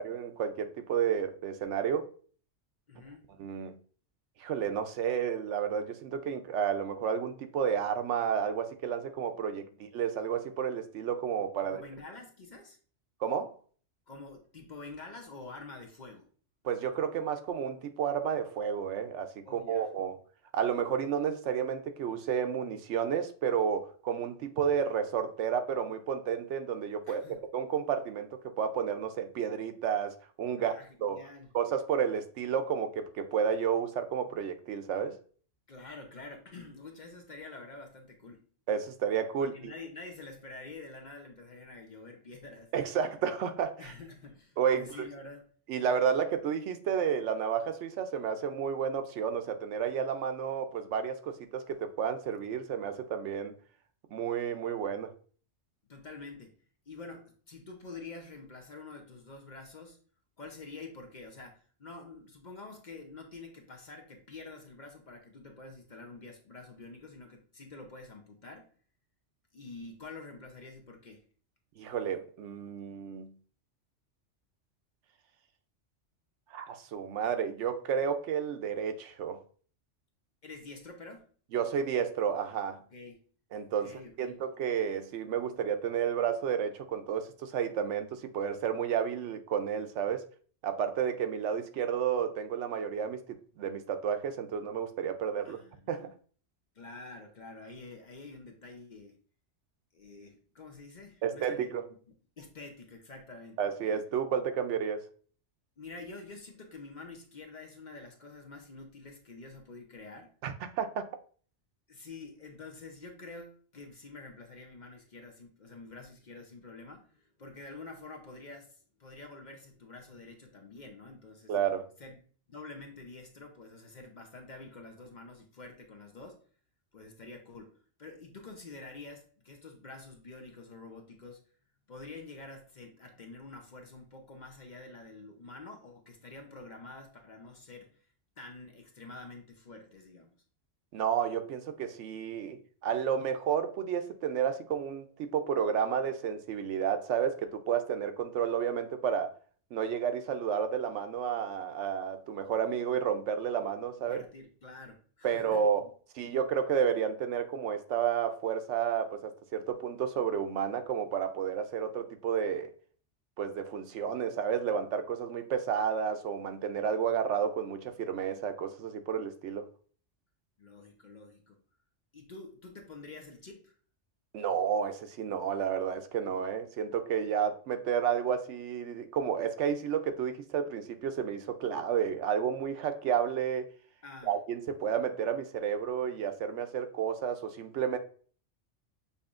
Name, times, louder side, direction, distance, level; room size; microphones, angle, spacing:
voice 1, 0.0-2.1 3.4-3.7 4.4-11.8 13.2-13.5 16.6-20.1 20.5-27.2 27.5-28.3 28.6-30.7 31.0-31.2 31.5-35.2 38.7-39.7 42.7-43.9 44.6-44.9 45.7-53.5 54.1-55.1 71.8-73.3 76.5-79.4 81.5-82.8 83.5-83.9 84.2-90.2 90.6-93.2 93.6-95.6 95.9-96.1 101.2-101.9 103.6-105.0 110.4-111.1 121.5-121.9 140.9-149.3 149.7-154.2 155.2-155.8 156.2-162.7 163.4-169.6 174.3-183.7 184.2-188.0, right 8 dB, 80° right, 0.9 m, -31 dB
voice 2, 2.9-3.3 9.5-9.7 11.6-12.8 14.1-16.3 19.4-19.9 27.1-27.4 30.6-30.9 31.1-31.5 35.7-38.4 39.4-42.7 43.8-45.5 55.9-56.6 56.9-60.0 60.4-68.7 69.5-71.3 80.4-81.3 82.9-83.2 83.8-84.4 95.4-96.1 96.8-99.2 99.9-103.6 103.8-103.9 105.8-110.3 111.9-121.6 122.0-126.4 126.9-131.4 131.9-138.0 138.4-140.3 154.1-155.9 170.6-171.6 172.1-173.7 184.0-184.4, left 3 dB, 50° left, 0.7 m, -48 dB
6.6 x 2.8 x 2.4 m
omnidirectional pair, 1.2 m